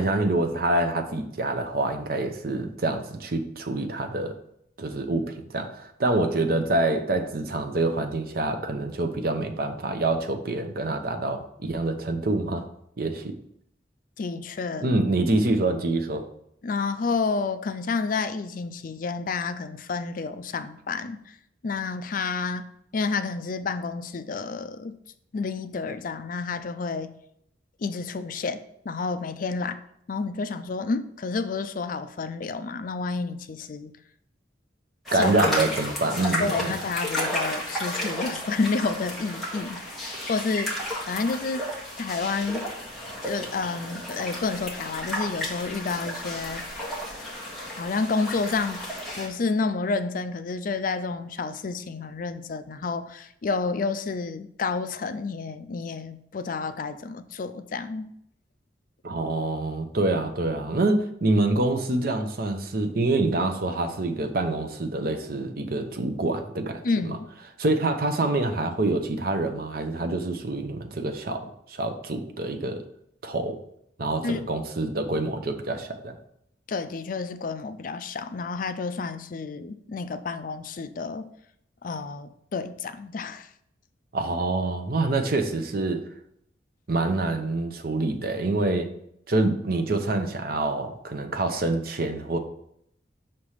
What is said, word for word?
相信如果是他在他自己家的话，应该也是这样子去处理他的就是物品这样。但我觉得在在职场这个环境下，可能就比较没办法要求别人跟他达到一样的程度吗？也许。的确。嗯，你继续说，继续说。然后可能像在疫情期间，大家可能分流上班，那他因为他可能是办公室的 leader 这样，那他就会一直出现，然后每天来，然后你就想说，嗯，可是不是说好分流嘛？那万一你其实感染了怎么办？对，那大家不是都失去了分流的意义，或是反正就是台湾，就嗯，也不能说台湾，就是有时候遇到一些好像工作上不是那么认真，可是就在这种小事情很认真，然后又又是高层，你也你也不知道该怎么做这样。哦，对啊，对啊，那你们公司这样算是，因为你刚刚说他是一个办公室的类似一个主管的感觉嘛，嗯、所以他他上面还会有其他人吗？还是他就是属于你们这个小小组的一个头，然后整个公司的规模就比较小的？嗯、对，的确是规模比较小，然后他就算是那个办公室的呃队长的。哦，哇，那确实是。蛮难处理的，因为就你就算想要可能靠升迁或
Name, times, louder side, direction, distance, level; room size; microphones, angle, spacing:
voice 1, 0.0-4.4 4.8-12.7 13.0-13.3 14.8-16.3 35.1-36.7 59.0-66.8 67.0-67.2 67.6-72.8 73.2-73.6 74.0-76.2 84.1-86.0 86.9-88.9 89.3-92.4, right 2 dB, 55° right, 0.7 m, -26 dB
voice 2, 14.2-15.0 16.6-21.4 21.6-22.7 22.9-25.0 25.3-27.1 27.8-29.8 30.1-33.9 35.1-35.4 36.4-40.7 41.1-41.7 42.0-42.7 43.2-46.7 47.8-48.8 49.2-58.1 66.8-67.3 74.2-74.5 76.7-81.3 81.8-83.5, left 4 dB, 50° left, 0.4 m, -30 dB
sound 1, 35.1-49.3, left 1 dB, ahead, 1.4 m, -32 dB
5.9 x 3.3 x 5.6 m
head